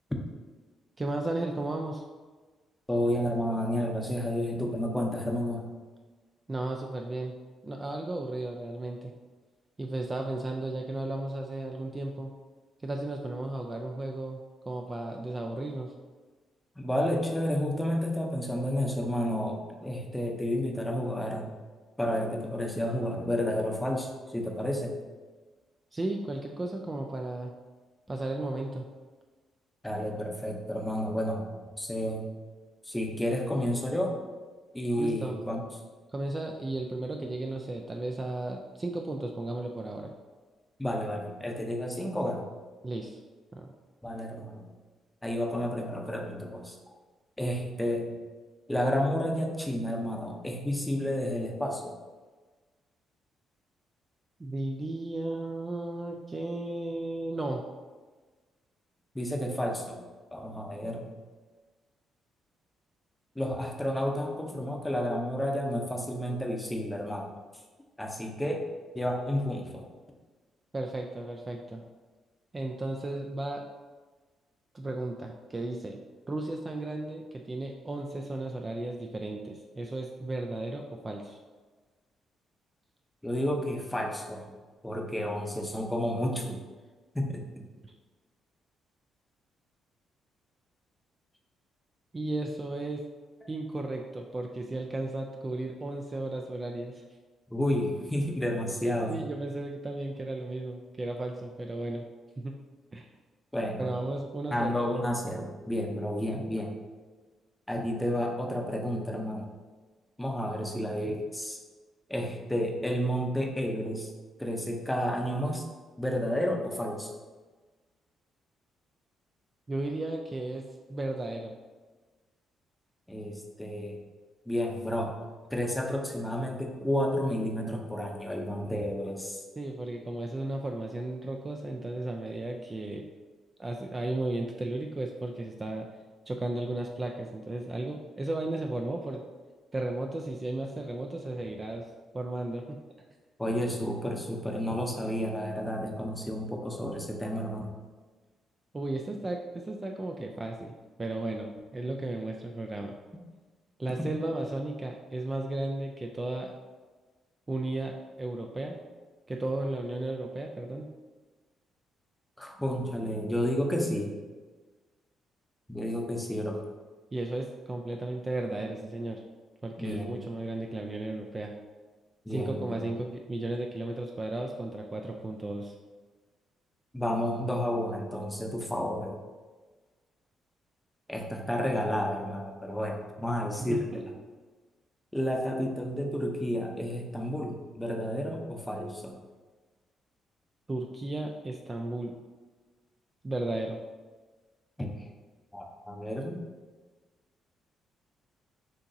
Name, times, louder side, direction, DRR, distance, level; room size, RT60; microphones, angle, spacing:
voice 1, 1.0-2.0 6.5-7.3 7.6-9.1 9.8-12.3 12.8-15.9 25.9-27.5 28.1-28.9 35.0-35.4 36.1-40.1 42.8-43.2 43.5-43.7 54.4-57.6 70.7-71.8 72.5-73.6 74.7-76.0 76.3-81.4 87.8-87.9 92.1-93.0 93.5-97.0 99.1-102.1 102.4-102.5 102.9-103.1 103.8-104.7 119.7-120.6 120.9-121.5 129.6-133.0 133.6-135.9 136.3-139.2 139.7-141.9 142.1-142.8 148.7-150.7 151.0-152.9 153.8-156.5 157.5-158.8 159.3-160.9 167.1-169.2 169.6-171.5 172.3-175.7 178.8-178.9 183.7-184.0 190.7-192.2 193.2-193.8, right 2 dB, 25° right, 2 dB, 0.4 m, -34 dB
voice 2, 2.9-5.7 16.8-21.5 22.0-25.0 29.8-32.3 32.8-34.1 34.7-35.6 40.8-42.5 44.0-44.6 45.2-46.8 47.4-48.1 48.7-51.9 59.1-60.0 60.3-61.1 63.4-67.3 68.0-68.6 68.9-69.9 83.2-84.5 84.8-86.6 87.1-87.7 97.5-99.2 103.5-103.9 104.5-106.8 107.7-109.5 110.2-111.6 112.1-114.1 114.4-115.6 116.0-117.2 123.1-124.0 124.5-125.2 125.5-129.4 143.4-147.7 154.0-154.1 162.4-164.2 165.7-166.6 169.8-170.2 172.3-172.8 176.9-179.2 181.1-184.0 185.1-189.2 194.8-195.1 195.5-196.4, equal, 10° left, 1 dB, 0.7 m, -31 dB
6.3 x 2.9 x 2.7 m, 1.3 s
cardioid pair, 90°, 0 cm